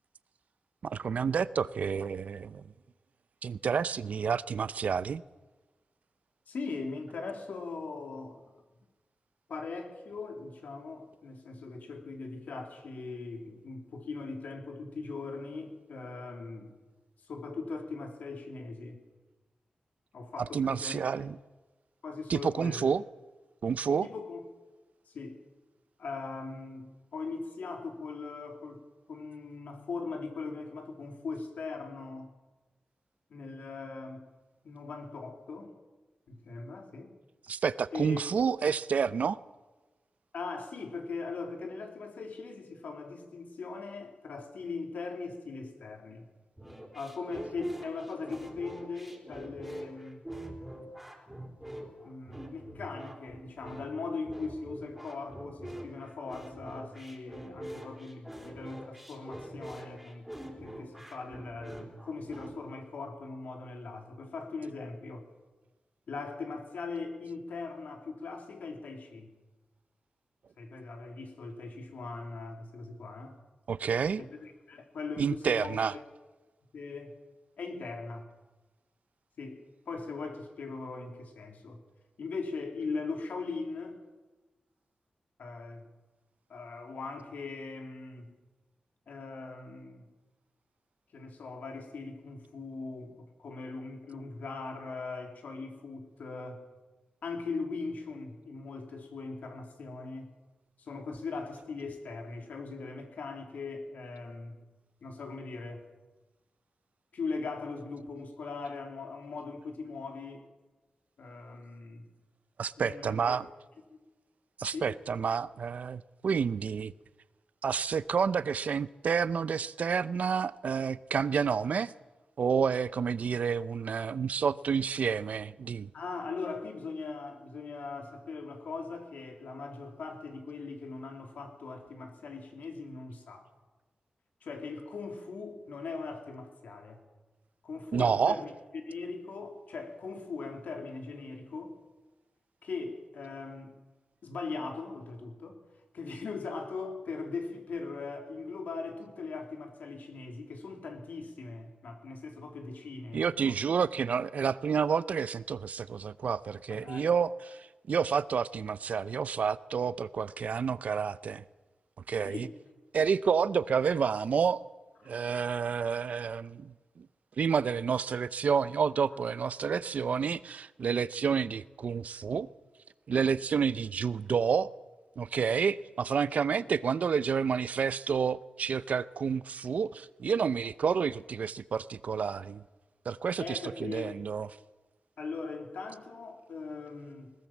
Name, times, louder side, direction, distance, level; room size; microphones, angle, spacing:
voice 1, 0.8-2.6 3.4-5.2 20.5-21.4 22.3-23.0 23.6-24.1 37.5-39.4 73.7-74.2 75.2-75.9 112.6-113.5 114.6-116.9 117.6-121.9 122.4-125.9 137.9-138.4 153.1-161.4 162.1-162.5 162.9-164.6 165.1-167.1 167.4-172.5 173.1-174.7 175.2-182.6 183.1-184.5, right 6 dB, 70° right, 0.6 m, -29 dB
voice 2, 6.5-8.6 9.5-16.8 17.2-19.0 20.1-21.2 22.0-22.9 24.0-24.5 25.1-25.4 26.0-32.3 33.3-34.3 34.6-35.7 36.3-37.1 37.9-38.2 40.3-46.3 46.9-50.2 52.0-60.3 60.6-65.3 66.1-69.3 70.6-73.4 74.2-76.0 76.7-77.2 77.6-78.3 79.4-81.8 82.2-84.0 85.4-85.9 86.5-88.4 89.1-90.1 91.1-96.7 97.2-100.3 100.8-104.6 105.0-105.9 107.1-110.4 111.2-112.1 112.8-113.4 113.9-114.0 114.7-115.0 125.9-133.5 134.4-137.0 137.6-138.5 138.8-141.8 142.6-143.7 144.2-145.6 145.9-153.6 156.7-157.1 162.2-162.5 183.4-184.2 185.2-187.3, left 4 dB, 90° left, 3.2 m, -40 dB
sound 1, 46.6-62.5, right 1 dB, 5° right, 3.9 m, -44 dB
21.0 x 20.0 x 7.4 m
wide cardioid pair, 125°, 3 cm